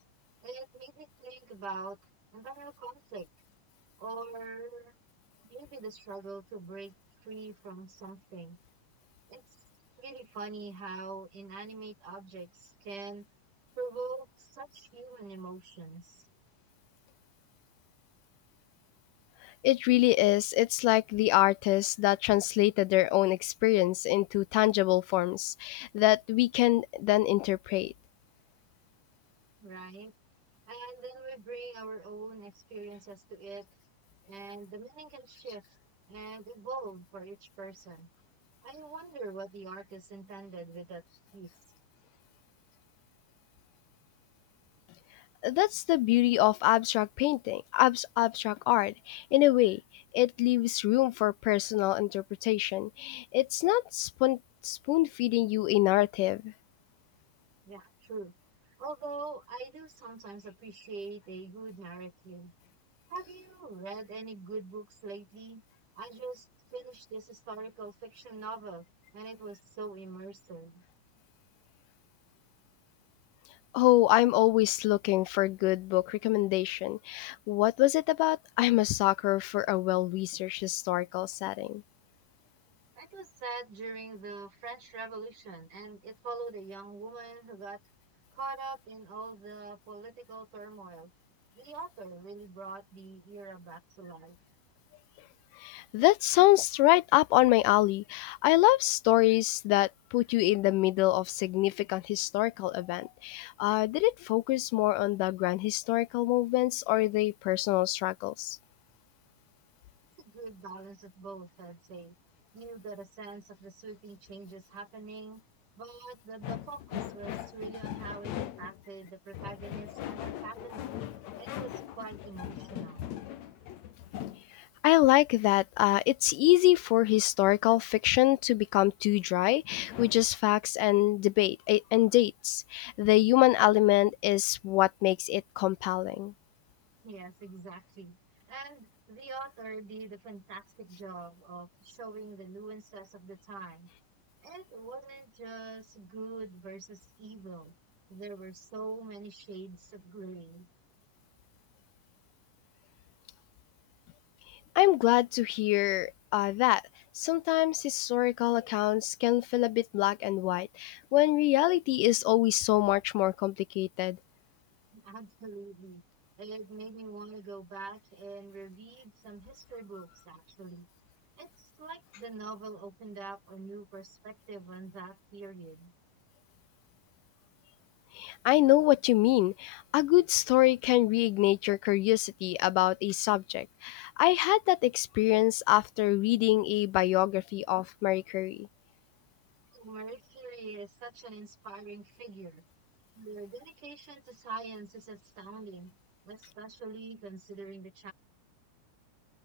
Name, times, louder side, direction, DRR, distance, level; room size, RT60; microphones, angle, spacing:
voice 1, 0.4-2.0 2.3-3.3 4.0-4.9 5.5-6.9 7.2-8.6 9.3-9.4 10.0-13.3 13.8-16.2 29.6-30.1 30.7-33.7 34.3-35.8 36.1-38.1 38.6-41.0 41.3-41.5 57.7-58.3 58.8-62.5 63.1-65.6 66.0-68.9 69.1-70.8 83.0-87.8 88.3-91.1 91.6-94.4 110.2-112.2 112.5-115.4 115.8-120.9 121.4-123.1 137.0-138.2 138.5-143.9 144.4-147.7 148.1-150.7 164.9-166.0 166.4-170.9 171.4-175.9 189.7-192.6 193.2-195.9 196.3-198.1, right 3 dB, 70° right, 9.0 m, -44 dB
voice 2, 19.6-27.9 45.4-49.8 50.1-54.4 54.6-56.5 73.7-81.8 95.6-108.6 124.5-136.3 154.8-156.8 157.2-164.2 178.1-188.7, left 18 dB, 85° left, 2.2 m, -25 dB
sound 1, 116.4-118.8 119.3-124.4 129.7-130.3, left 12 dB, 65° left, 2.3 m, -40 dB
open air
omnidirectional pair, 3.7 m